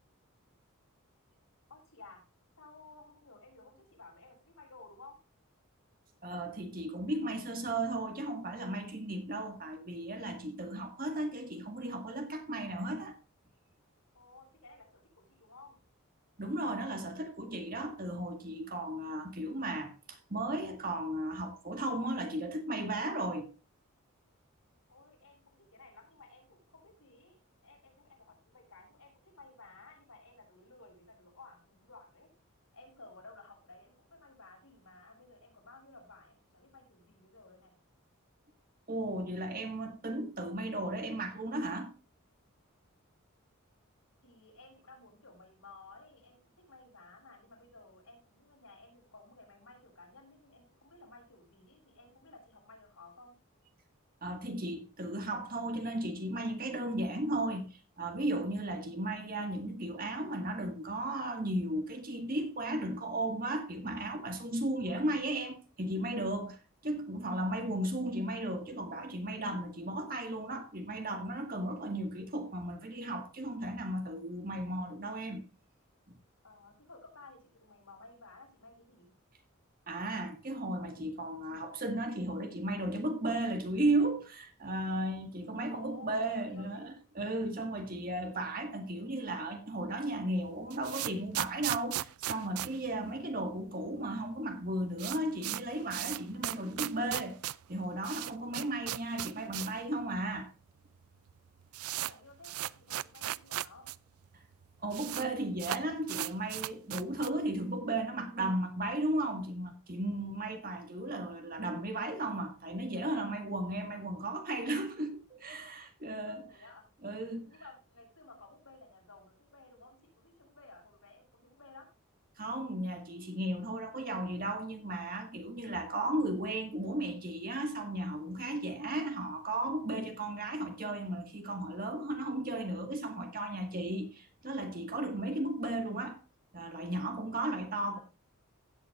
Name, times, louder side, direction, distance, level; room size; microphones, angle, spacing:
voice 1, 1.7-2.2 2.6-5.2 14.1-15.8 24.9-27.4 27.6-32.3 32.7-37.7 44.2-53.4 76.4-79.1 85.7-86.9 101.9-103.9 116.5-116.9 117.5-121.9 137.9-138.0, left 3 dB, 75° left, 6.8 m, -55 dB
voice 2, 6.2-13.2 16.4-23.5 38.9-41.9 54.2-75.4 76.1-76.2 79.9-97.4 97.7-100.5 104.8-116.5 117.0-117.5 122.4-136.2 136.5-138.0, right 1 dB, 40° right, 1.9 m, -35 dB
sound 1, 90.4-93.7 93.9-94.0 94.3-94.4 94.7-99.9 100.2-100.3 101.0-101.1 101.3-104.0 104.2-104.3 104.5-105.3 105.6-107.5, right 13 dB, 80° right, 0.4 m, -38 dB
16.0 x 8.3 x 2.6 m
head